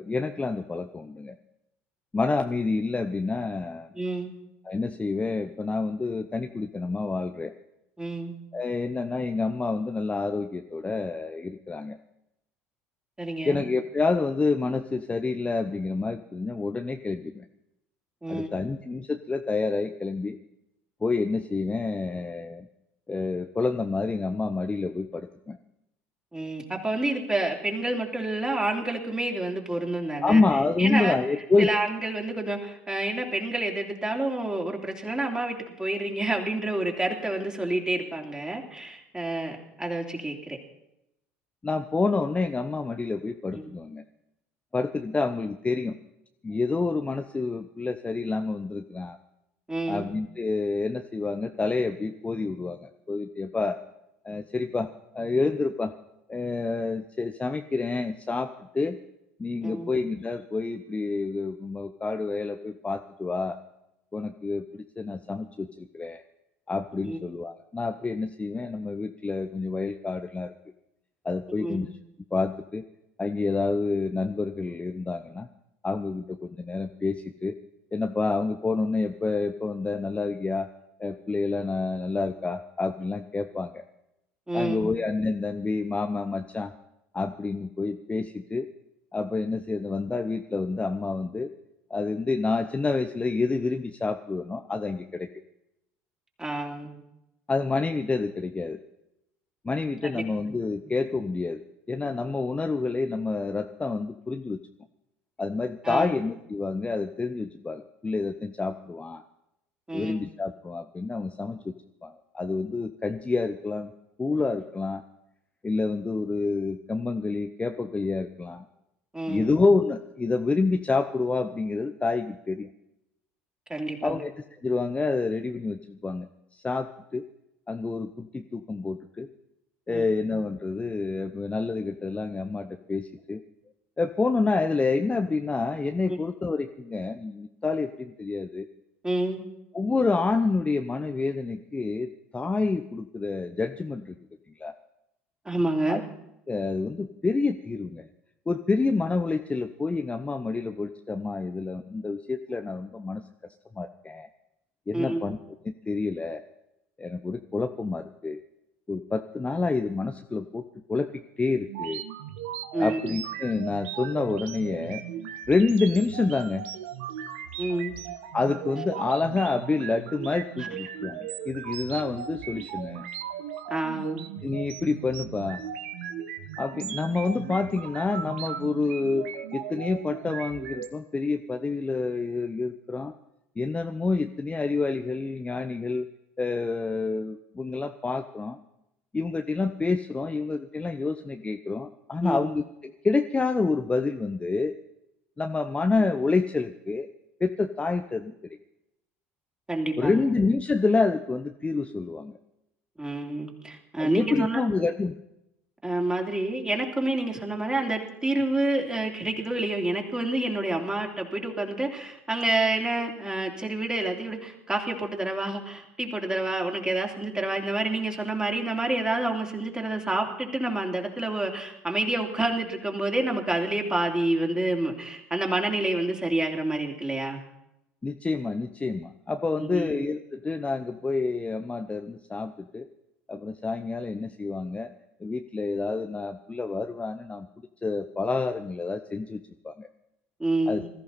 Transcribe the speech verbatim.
எனக்கெல்லாம் அந்த பழக்கம் உண்டுங்க. மன அமைதி இல்ல அப்டின்னா, ம். நான் என்ன செய்வேன், இப்ப நான் வந்து தனி குடித்தனமா வாழ்றேன். ம். அ என்னன்னா, எங்க அம்மா வந்து நல்ல ஆரோக்கியத்தோட இருக்கிறாங்க. சரிங்க. எனக்கு எப்பயாவது வந்து மனசு சரியில்ல அப்டிங்கிற மாரி தெரிஞ்சா, உடனே கிளம்பிருவேன். அடுத்த ம். ஐந்து நிமிஷத்துல தயாராகி கிளம்பி, போய் என்ன செய்வேன், அ குழந்த மாரி எங்க அம்மா மடியில போய் படுத்துக்குவேன். ம். அப்ப வந்து இது பெ பெண்கள் மட்டும் இல்ல, ஆண்களுக்குமே இது வந்து பொருந்தும் தானே? ஆமா, அது ஏன்னா, உண்மதான். எ போய் சில ஆண்கள் வந்து கொஞ்சம் அ என்ன பெண்கள் எது எடுத்தாலும் ஒரு பிரச்சனைன்னா, அம்மா வீட்டுக்கு போயிர்றீங்க அப்படின்ற ஒரு கருத்த வந்து சொல்லிட்டே இருப்பாங்க. அ அத வச்சு கேட்கிறேன். நான் போன உடனே எங்க அம்மா மடியில போய் ம். படுத்துக்குவேங்க. படுத்துக்கிட்டு அவங்களுக்கு தெரியும். ஏதோ ஒரு மனசு பிள்ளை சரியில்லாம வந்திருக்கிறான். ம். அப்படின்ட்டு என்ன செய்வாங்க, தலைய அப்படியே கோதி விடுவாங்க. கோதிட்டு, "எப்பா அ சரிப்பா, அ எழுந்துருப்பா. அ சரி சமைக்கிறேன். சாப்பிட்டுட்டு நீ இங்க ம். போய் எங்கிட்டாவது போய் இப்படி ம காடு வயல போய் பார்த்துட்டு வா. உனக்கு பிடிச்சத நான் சமைச்சு வச்சிருக்கிறேன்." அப்படின்னு ம். சொல்லுவாங்க. நான் அப்படியே என்ன செய்வேன், நம்ம வீட்ல கொஞ்சம் வயல் காடுலாம் இருக்கு. அத போய் ம். கொஞ்சம் சுத்தி பார்த்துட்டு, அங்கே ஏதாவது நண்பர்கள் இருந்தாங்கன்னா, அவங்க கிட்ட கொஞ்ச நேரம் பேசிட்டு, "என்னப்பா அவங்க போனோனே எப்ப எப்ப வந்த? நல்லா இருக்கியா? அ பிள்ளைகள்லாம் ந நல்லா இருக்கா?" அப்படிலாம் கேட்பாங்க. அங்க ம். போய் அண்ணன், தம்பி, மாமா, மச்சான் அப்படின்னு போய் பேசிட்டு, அப்ப என்ன செய்றது வந்தா வீட்ல வந்து அம்மா வந்து அது வந்து நான் சின்ன வயசுல எது விரும்பி சாப்பிடுவேனோ, அது அங்கே கிடைக்கும். ஆ. அது மனைவிட்ட அது கிடைக்காது. மனைவிட்ட நம்ம கண்டிப்பா. வந்து கேட்க முடியாது. ஏன்னா, நம்ம உணர்வுகளை நம்ம ரத்தம் வந்து புரிஞ்சு வச்சுக்கும். அது மாரி ஆ. தாய் என்ன செய்வாங்க, அத தெரிஞ்சு வச்சுப்பாங்க. பிள்ளை இதத்தான் சாப்பிடுவான், விரும்பி ம். சாப்பிடுவான் அப்படின்னு அவங்க சமைச்சு வச்சிருப்பாங்க. அது வந்து கஞ்சியா இருக்கலாம், கூழா இருக்கலாம், இல்ல வந்து ஒரு கம்பங்களி, கேப்பக்களியா இருக்கலாம். ம். எதுவோ ஒண்ணு. இத விரும்பி சாப்பிடுவான் அப்படிங்கிறது தாய்க்கு தெரியும். அவங்க கண்டிப்பாங்க. என்ன செஞ்சுருவாங்க, அத ரெடி பண்ணி வச்சிருப்பாங்க. சாப்பிட்டுட்டு, அங்க ஒரு குட்டி தூக்கம் போட்டுட்டு, அ ம். என்ன பண்றது, அப்ப நல்லது கெட்டதெல்லாம் எங்க அம்மாட்ட பேசிட்டு, அ போனோம்னா இதுல என்ன அப்டின்னா, என்னை ம். பொறுத்தவரைக்குங்க, நீங்க மித்தாலி எப்டின்னு தெரியாது. ம். ஒவ்வொரு ஆணினுடைய மனவேதனைக்கு தாய் குடுக்குற ஜட்ஜ்மென்ட் இருக்கு பார்த்தீங்களா? ஆமாங்க. அது வந்து பெரிய தீர்வுங்க. ஒரு பெரிய மன உளைச்சல்ல போய் எங்க அம்மா மடியில படிச்சுட்டு, "அம்மா இதுல இந்த விஷயத்துல நான் ரொம்ப மனசு கஷ்டமா இருக்கேன். என்ன ம். பண்றதுன்னே தெரியல. எனக்கு ஒரே குழப்பமா இருக்கு. ஒரு பத்து நாளா இது மனசுக்குள்ள போட்டு குழப்பிக்கிட்டே இருக்கு." ம். அப்படின்னு நான் சொன்ன உடனேயே ரெண்டு நிமிஷம் தாங்க. ம். அதுக்கு வந்து அழகா அப்படியே லட்டு மாரி தூக்கி குடுத்துருவாங்க. இதுக்கு இதுதான் வந்து சொல்யூஷனு. ஆ. நீ இப்படி பண்ணுப்பா. அப்படி நம்ம வந்து பார்த்தீங்கன்னா, நம்ம ஒரு எத்தனையோ பட்டம் வாங்கியிருக்கிறோம். பெரிய பதவியில இ இருக்கிறோம். என்னென்னமோ எத்தனையோ அறிவாளிகள், ஞானிகள், அ இவங்கலாம் பார்க்குறோம். இவங்ககிட்டலாம் பேசுறோம். இவங்க கிட்டலாம் யோசனை கேட்கிறோம். ஆனா, அவங்க ம். கிட்ட கிடைக்காத ஒரு பதில் வந்து நம்ம மன உளைச்சலுக்கு பெத்த தாயிட்ட இருந்து கிடைக்கும். ஒரு கண்டிப்பாங்க. ரெண்டு நிமிஷத்துல அதுக்கு வந்து தீர்வு சொல்லுவாங்க. ம். அ அது நீங்க எப்படின்னா சொன்ன அவங்க கண்டு அ மாதிரி எனக்குமே நீங்க சொன்ன மாரி அந்த தீர்வு அ கிடைக்குதோ இல்லையோ, எனக்கு வந்து என்னுடைய அம்மாட்ட போயிட்டு உட்காந்துட்டு, அங்க என்ன அ "சரி விடு எல்லாத்தையும் விடு. காஃபிய போட்டு தரவா? டீ போட்டு தரவா? உனக்கு ஏதாவது செஞ்சு தரவா?" இந்த மாரி நீங்க சொன்ன மாரி, இந்த மாரி ஏதாவது அவங்க செஞ்சு தரத சாப்பிட்டுட்டு நம்ம அந்த இடத்துல ஒ அமைதியா உட்கார்ந்துட்டு இருக்கும்போதே, நமக்கு அதிலேயே பாதி வந்து ம் அந்த மனநிலை வந்து சரியாகிற மாரி இருக்கு இல்லையா? நிச்சயமா, நிச்சயமா. அப்ப வந்து ம். இருந்துட்டு நான் அங்க போய் அம்மாட்ட இருந்து சாப்பிட்டுட்டு, அப்புறம் சாயங்காலம் என்ன செய்வாங்க, வீட்ல ஏதாவது நான் புள்ள வருவான்னு நான் புடிச்ச பலகாரங்கள் ஏதாவது செஞ்சு வச்சிருப்பாங்க. அது ம்.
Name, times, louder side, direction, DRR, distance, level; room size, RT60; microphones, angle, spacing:
voice 1, 0.0-1.4 2.1-3.9 4.6-7.5 8.5-12.0 13.4-17.5 18.3-20.4 21.0-22.7 23.1-25.6 30.2-31.7 41.6-44.0 44.7-46.0 46.4-49.2 49.9-53.8 54.2-55.9 56.3-59.0 59.4-63.6 64.1-66.2 66.7-70.5 71.2-71.9 72.3-72.8 73.2-75.5 75.8-77.6 77.9-80.7 81.0-83.8 84.5-86.7 87.1-88.7 89.1-91.5 91.9-95.3 97.5-98.8 99.6-104.6 105.4-109.2 109.9-111.7 112.0-113.9 114.2-115.0 115.6-118.7 119.3-122.7 124.0-124.3 124.6-126.3 126.5-127.2 127.7-129.3 129.9-133.4 134.0-138.7 139.7-144.2 144.6-144.7 145.9-146.0 146.5-148.1 148.5-153.2 153.7-154.3 154.9-155.4 155.6-156.4 157.0-158.4 158.9-162.0 162.8-165.0 165.5-166.6 168.3-173.1 174.4-175.6 176.6-183.1 183.6-186.1 186.4-188.6 189.1-194.7 195.4-197.1 197.4-198.3 200.0-202.4 204.0-205.1 228.0-232.9 233.3-234.9 235.2-237.5 237.8-239.9 240.7-240.8, left 3 dB, 20° left, 7 dB, 0.8 m, -28 dB
voice 2, 3.9-4.3 8.0-8.3 13.2-13.6 18.2-18.5 26.3-30.4 30.8-31.2 31.6-40.6 43.5-43.6 49.7-50.1 59.6-59.9 67.0-67.2 71.6-71.8 84.5-84.9 96.4-97.0 100.1-100.2 100.8-101.0 105.8-106.1 109.9-110.2 119.1-119.5 123.7-124.2 129.9-130.0 136.1-136.2 139.0-139.4 145.4-146.0 154.9-155.3 162.7-163.0 167.6-168.0 173.7-174.3 192.2-192.5 199.7-200.2 203.0-204.6 205.8-227.4 229.6-229.9 240.4-240.9, right 2 dB, 10° right, 1 dB, 3.2 m, -28 dB
sound 1, 161.7-180.9, right 9 dB, 65° right, 1.1 m, -37 dB
21.0 x 14.0 x 4.2 m, 0.84 s
figure-of-eight pair, 65°, 7 cm